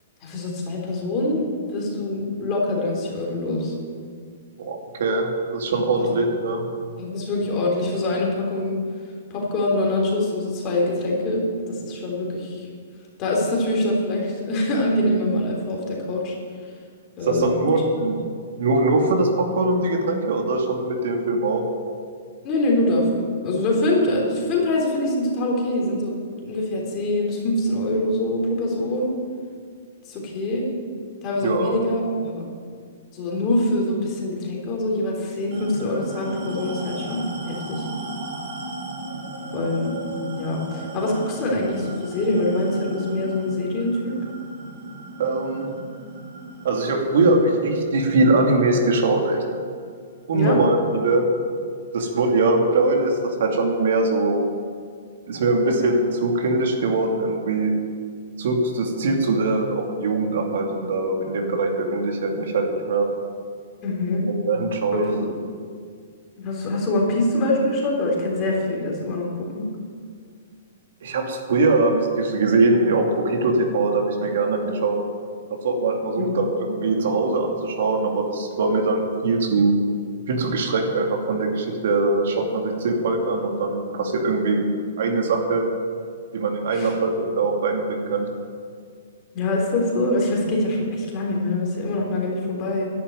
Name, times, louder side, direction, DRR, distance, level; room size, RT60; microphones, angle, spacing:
voice 1, 0.2-3.7 6.0-6.1 7.0-8.8 9.3-12.7 13.2-16.3 17.2-17.6 22.4-26.1 26.4-29.1 30.1-30.7 31.2-32.4 33.1-37.8 39.5-40.0 40.3-44.1 50.3-50.6 63.8-64.3 64.9-65.3 66.4-69.3 69.5-69.7 76.2-76.3 86.7-86.9 89.3-92.9, left 1 dB, 25° left, -2 dB, 3.5 m, -24 dB
voice 2, 4.6-6.6 17.3-18.2 18.6-21.6 31.4-31.8 45.2-45.7 46.6-49.4 50.3-51.2 51.9-54.4 55.3-57.7 58.4-63.1 64.4-65.1 71.0-75.0 75.6-79.8 80.3-84.6 85.0-85.6 86.3-88.3, right 2 dB, 65° right, 2 dB, 2.6 m, -22 dB
sound 1, 35.5-50.3, right 2 dB, 40° right, 4.2 m, -36 dB
11.0 x 10.5 x 9.3 m, 2.1 s
hypercardioid pair, 165°, 0 cm